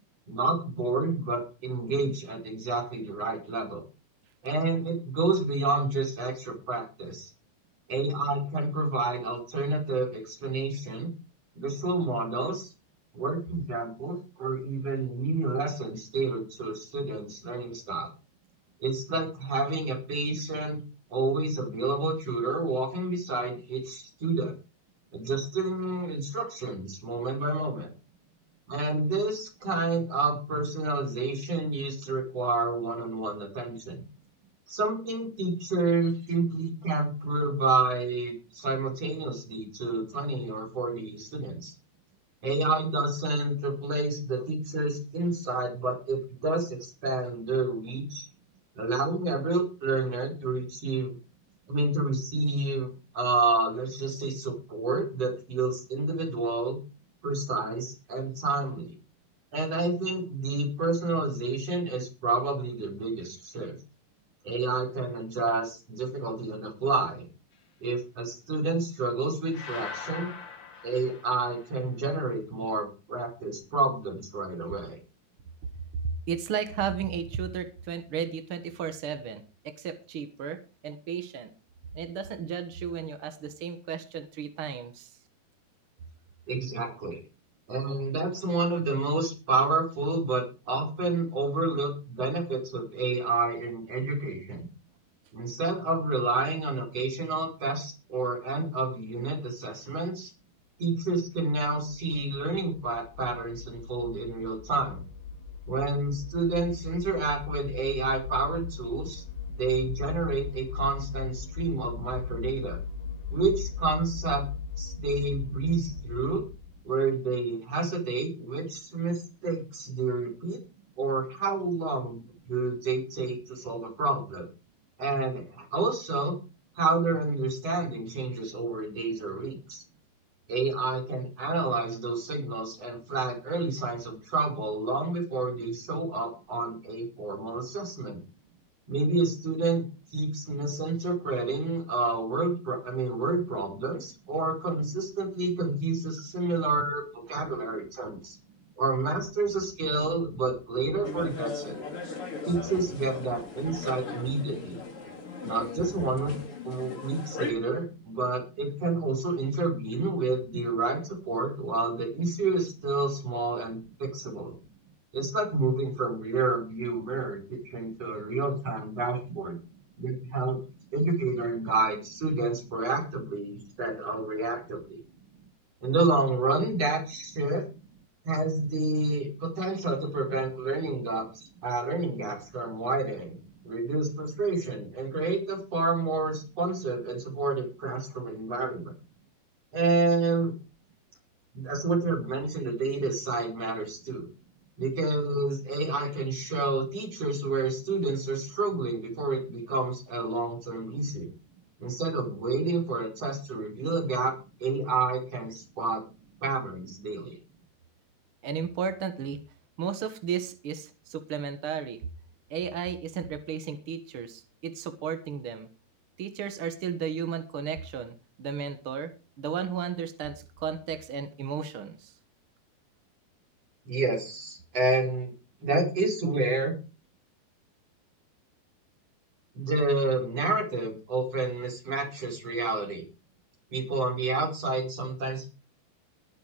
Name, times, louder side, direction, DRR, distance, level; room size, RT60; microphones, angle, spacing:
voice 1, 0.3-3.8 4.4-7.3 7.9-11.1 11.5-12.7 13.1-18.1 18.8-20.8 21.1-24.5 25.1-27.9 28.7-34.0 34.7-41.7 42.4-48.3 48.8-51.2 51.7-52.9 53.1-56.8 57.2-58.9 59.5-63.8 64.4-67.3 67.8-70.3 70.8-75.0 86.5-87.2 87.7-94.7 95.3-100.3 100.8-105.0 105.7-109.2 109.6-112.8 113.3-114.5 114.8-116.4 116.8-120.6 121.0-122.2 122.5-124.5 125.0-126.4 126.8-129.8 130.5-138.2 138.9-139.8 140.1-148.4 148.8-151.8 152.5-154.8 155.4-156.4 156.6-164.6 165.1-169.6 170.0-170.6 170.9-175.0 175.8-177.7 178.2-183.4 183.6-188.9 189.7-190.5 191.5-194.3 194.8-201.3 201.8-206.0 206.4-207.4 223.9-225.3 225.6-226.7 229.5-233.0 233.7-235.5, right 3 dB, 35° right, 1 dB, 6.0 m, -29 dB
sound 1, 69.5-71.8, left 5 dB, 60° left, 1.2 m, -41 dB
voice 2, 76.3-79.4 79.8-81.5 81.9-85.1 175.3-175.4 183.6-183.7 208.4-209.4 209.8-212.0 212.5-215.7 216.2-219.1 219.4-222.1, right 7 dB, 70° right, 9 dB, 1.2 m, -34 dB
sound 2, 101.5-116.8, left 5 dB, 80° left, 4.2 m, -38 dB
sound 3, 151.0-157.5, left 4 dB, 35° left, 3.6 m, -38 dB
20.5 x 8.1 x 5.0 m, 0.32 s
omnidirectional pair, 4.7 m